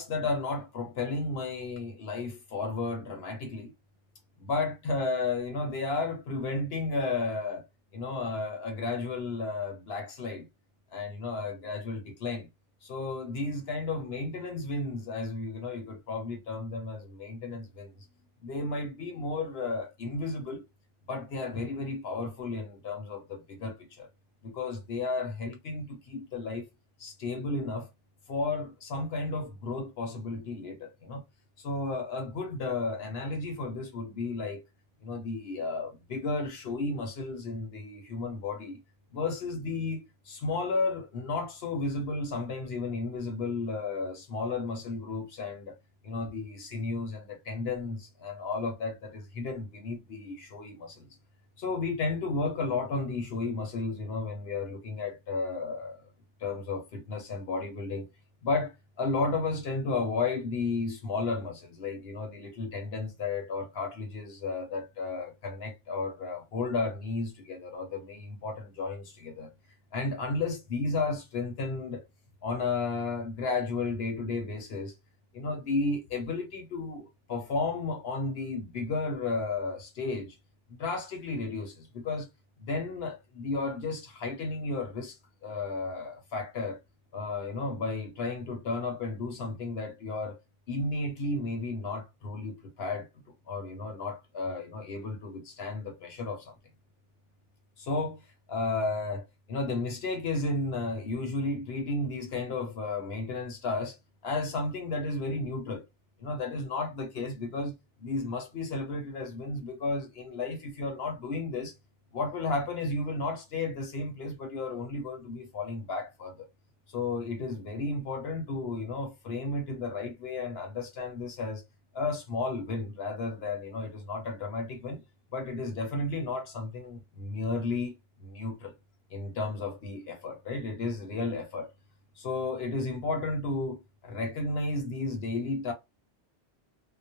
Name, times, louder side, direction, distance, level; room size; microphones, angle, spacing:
voice 1, 0.0-3.7 4.4-7.7 7.9-10.5 10.9-12.5 12.8-17.9 18.4-20.6 21.1-24.1 24.4-26.7 27.0-27.9 28.3-31.2 31.6-34.6 35.0-38.8 39.1-45.8 46.0-51.1 51.6-56.1 56.4-58.1 58.4-69.5 69.9-72.0 72.4-74.9 75.3-80.4 80.8-82.3 82.6-86.8 87.1-90.4 90.7-93.1 93.5-96.5 97.8-98.2 98.5-104.0 104.2-105.8 106.2-111.7 112.1-116.5 116.9-121.6 121.9-125.0 125.3-128.7 129.1-131.7 132.2-135.7, left 3 dB, 65° left, 0.8 m, -33 dB
2.2 x 2.0 x 2.8 m
omnidirectional pair, 1.2 m